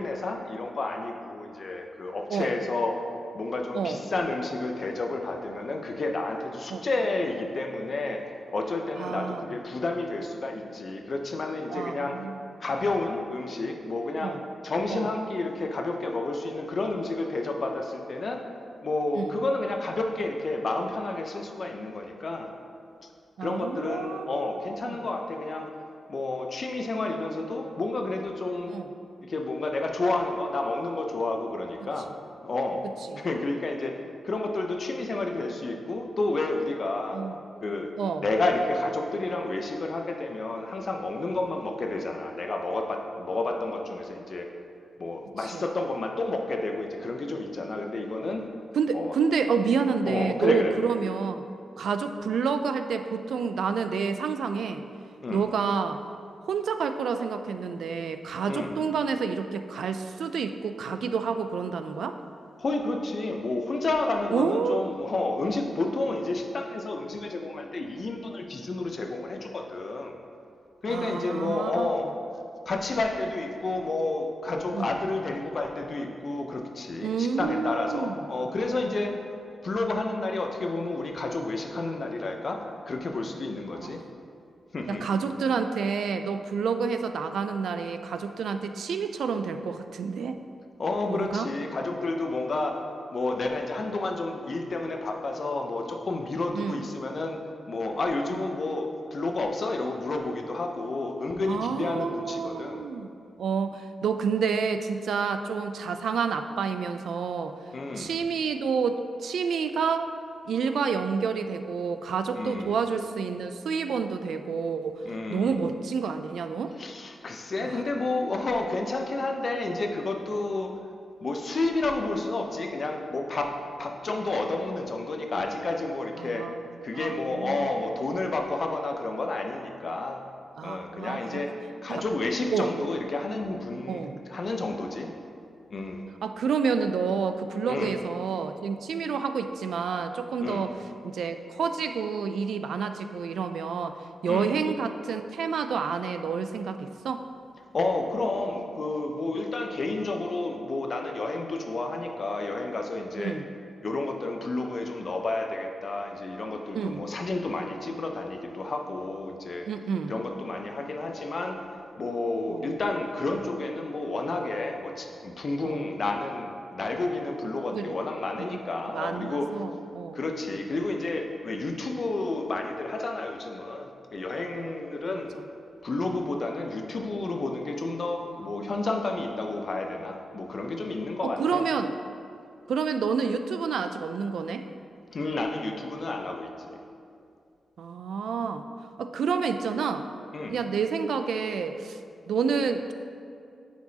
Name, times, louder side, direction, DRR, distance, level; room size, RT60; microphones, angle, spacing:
voice 1, 0.0-3.0 3.3-8.2 8.5-12.2 12.6-14.4 14.6-18.4 18.8-22.5 23.4-25.7 26.1-28.7 29.2-32.1 32.4-32.8 33.2-34.0 34.2-37.2 37.6-37.9 38.2-44.5 45.0-48.4 48.9-49.1 50.0-50.7 55.2-55.4 58.5-58.7 62.6-70.1 70.8-72.1 72.7-79.2 79.6-84.0 84.7-85.0 90.8-92.8 93.1-97.4 97.7-102.8 107.7-108.2 112.3-112.7 115.0-115.6 116.8-120.7 121.2-126.5 126.8-130.2 130.6-131.5 131.8-135.1 135.7-136.0 137.7-137.9 140.4-140.6 144.3-144.5 147.7-153.4 153.8-159.7 160.1-161.6 162.0-169.5 170.1-175.4 175.8-181.6 185.1-186.8 190.3-190.6, left 2 dB, 55° left, 3 dB, 0.6 m, -30 dB
voice 2, 9.0-9.5 11.7-12.3 14.2-14.4 14.9-15.1 19.2-19.4 23.4-25.0 28.7-28.9 33.1-33.2 37.1-37.4 38.0-38.2 45.5-45.6 48.7-51.4 51.8-54.8 55.3-56.0 56.4-62.2 64.3-64.9 70.9-71.9 74.7-74.9 77.0-78.1 83.7-83.9 84.9-90.4 91.1-91.5 96.5-96.8 98.3-98.4 101.5-103.1 103.4-107.5 108.0-110.1 110.5-115.0 115.3-116.7 126.2-126.6 126.9-127.7 130.6-131.4 131.9-132.0 132.5-132.7 133.9-134.2 136.2-140.7 141.0-144.0 144.2-147.2 153.2-153.5 156.7-157.1 159.7-160.1 162.5-162.7 165.6-165.8 167.7-168.0 168.4-168.5 168.9-170.2 174.4-174.7 175.1-175.2 178.6-178.9 181.2-181.9 182.7-184.6 187.8-188.6 189.0-190.1 190.5-192.0 192.3-192.9, right 5 dB, 85° right, 8 dB, 0.3 m, -29 dB
9.3 x 4.7 x 2.8 m, 2.4 s
cardioid pair, 70°, 0 cm